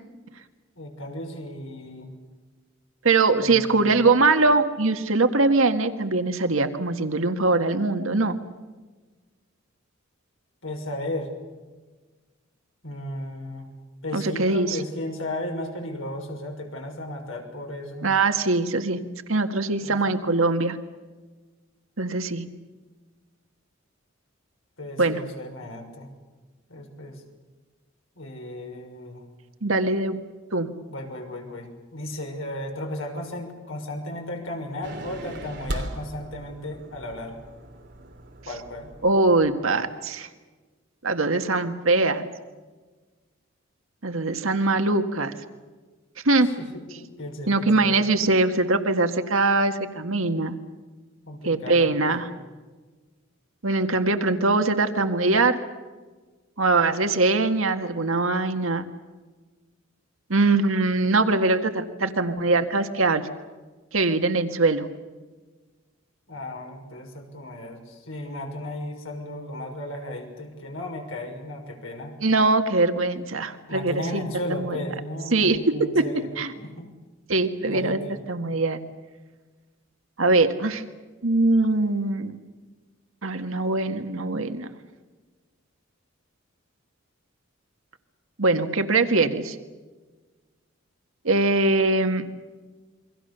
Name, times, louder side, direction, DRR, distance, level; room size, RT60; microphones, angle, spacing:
voice 1, 0.8-2.1 3.4-4.1 10.6-11.3 12.8-13.7 14.0-18.1 19.8-20.0 24.8-26.1 26.7-27.2 28.2-29.2 30.8-37.4 38.5-38.9 46.5-46.6 47.0-48.1 51.3-52.3 66.3-72.1 73.7-76.3 76.5-76.9 77.7-78.2, left 1 dB, 75° left, 2 dB, 6.2 m, -35 dB
voice 2, 3.0-8.4 14.1-14.8 18.0-20.8 22.0-22.5 25.0-25.2 29.6-30.2 30.5-30.7 39.0-40.3 41.0-42.3 44.0-45.3 46.3-46.5 47.5-50.6 51.4-52.3 53.6-55.6 56.6-58.9 60.3-63.3 63.9-64.9 72.2-74.2 74.5-74.8 75.3-76.5 77.3-78.0 78.3-78.8 80.2-80.8 81.2-82.4 83.2-84.7 88.4-89.6 91.3-92.2, right 3 dB, 80° right, 7 dB, 1.8 m, -22 dB
sound 1, 34.8-39.7, right 1 dB, 55° right, 3.5 m, -38 dB
28.5 x 23.5 x 6.9 m, 1.3 s
head